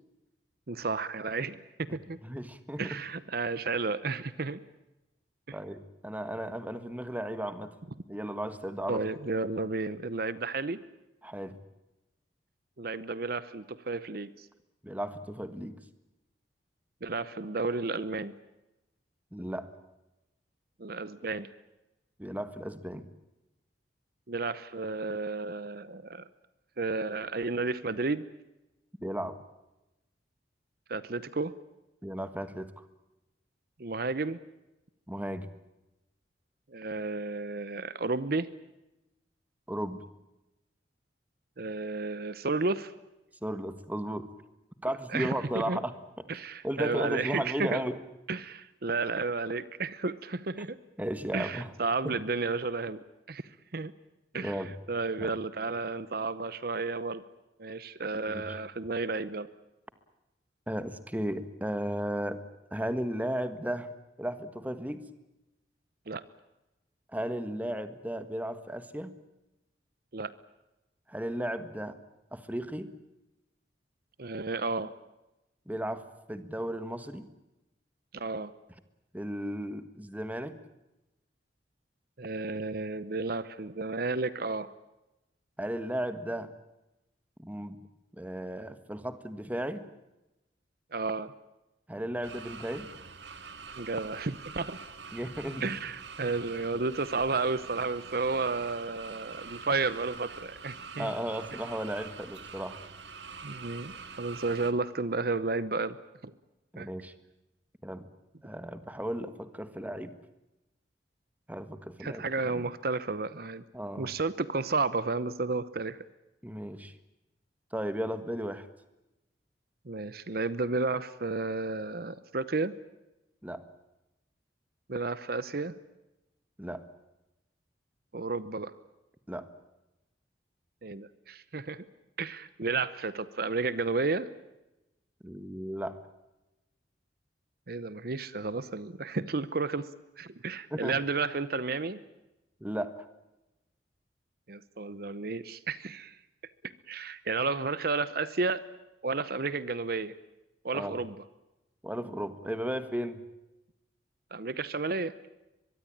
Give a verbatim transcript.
صح يا لعيب. ماشي. عاش حلو. طيب انا انا انا في دماغي لعيبه عامه، يلا لو عايز تبدا عرفني. طيب يلا بينا، اللعيب ده حالي. حالي. اللعيب ده بيلعب في التوب فايف ليجز. بيلعب في التوب فايف ليجز. بيلعب في الدوري الألماني. لا. الأسباني. بيلعب في الاسباني. بيلعب في في أي نادي في مدريد. بيلعب. في أتلتيكو. بيلعب في اتلتيكو. مهاجم. مهاجم. آه، أوروبي. اوروبي. آه، سورلوث. سورلوس مظبوط. قعدت تجيبها بصراحه. قلت عيب هتبقى تسبيحه عليك. بعيده قوي. لا لا، عيب عليك. ماشي يا عم. صعب لي الدنيا يا باشا، ولا يهمك. يلا. طيب يلا تعالى نصعبها شوية برضه. ماشي، آه ماشي. في دماغي لعيب يلا. آه، اوكي. آه، هل اللاعب ده بيلعب في التوب فايف ليجز؟ لا. هل اللاعب ده بيلعب في اسيا؟ لا. هل اللاعب ده افريقي؟ اه. اه. بيلعب في الدوري المصري؟ آه. في الزمالك؟ آه، بيلعب في الزمالك اه. هل اللاعب ده م- آه، في الخط الدفاعي؟ اه. هل اللاعب ده بنتايج؟ جدع. الموضوع ده صعبها أوي الصراحة، بس هو مفير بقاله فترة يعني. اه اه، بصراحة هو لعيب حلو بصراحة. مم. خلاص ما شاء الله، اختم بآخر لعيب بقى يلا. ماشي. يلا. أه بحاول أفكر في لعيب. بحاول أفكر في هات لعيب حاجة حالي. مختلفة بقى عادي. مش اه. شرط تكون صعبة فاهم، بس ده مختلفة. ماشي. طيب يلا في بالي واحد. ماشي، اللعيب ده بيلعب في آه، أفريقيا. لا. بيلعب في آسيا. لا. أوروبا بقى. لا. إيه ده؟ بيلعب في طب في أمريكا الجنوبية. لا. إيه ده؟ مفيش خلاص ال- الكرة خلصت. اللاعب ده بيلعب في إنتر ميامي. لا. يا اسطى ما تزعلنيش. يعني ولا في أفريقيا ولا في آسيا ولا في أمريكا الجنوبية ولا في اه، أوروبا. ولا في أوروبا، يبقى بقى فين؟ في أمريكا الشمالية.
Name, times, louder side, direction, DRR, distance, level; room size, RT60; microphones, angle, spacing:
voice 1, 0.7-2.2 2.8-4.6 5.5-5.6 8.9-10.8 12.8-14.5 17.0-18.3 20.8-21.5 24.3-26.2 26.8-28.2 30.9-31.5 33.8-34.4 36.7-38.5 41.6-42.9 45.1-45.3 45.7-45.8 46.3-47.8 48.3-50.8 51.3-53.0 53.3-53.4 53.7-53.9 54.3-54.6 54.9-57.2 57.6-59.5 66.1-66.2 70.1-70.3 74.2-74.9 78.1-78.5 82.2-84.7 90.9-91.3 93.8-94.8 95.6-101.1 103.4-106.0 106.2-106.3 106.8-106.9 112.0-113.6 114.0-116.0 119.9-122.7 124.9-125.7 128.1-128.7 130.8-131.9 132.2-134.3 137.7-139.9 140.2-142.0 144.5-146.2 146.9-148.6 149.0-150.1 150.6-151.1 154.3-155.1, right 3 dB, 55° right, 15 dB, 0.9 m, -32 dB
voice 2, 2.2-3.0 5.5-7.7 8.1-9.0 11.2-11.6 14.8-15.8 19.3-19.7 22.2-23.1 29.0-29.4 32.0-32.8 35.1-35.5 39.7-40.0 43.4-44.3 44.8-45.9 46.6-48.0 51.0-51.7 52.0-52.1 54.4-54.7 55.2-55.3 58.3-58.4 60.7-62.4 62.7-63.9 64.2-65.0 67.1-69.1 71.1-72.0 72.3-72.9 75.7-77.3 79.1-80.6 85.6-86.5 87.4-87.8 88.2-89.8 91.9-92.9 95.1-95.7 101.0-102.8 106.7-107.1 107.8-108.1 108.4-110.1 111.5-112.6 113.7-114.1 116.4-116.9 117.7-118.7 123.4-123.6 126.6-126.8 129.3-129.5 135.2-136.0 140.7-141.0 142.6-143.1 150.7-151.0 151.8-153.2, equal, 10° right, 11 dB, 1.5 m, -35 dB
sound 1, 92.2-104.7, right 5 dB, 80° right, 2.1 m, -45 dB
23.5 x 22.5 x 8.8 m, 0.97 s
head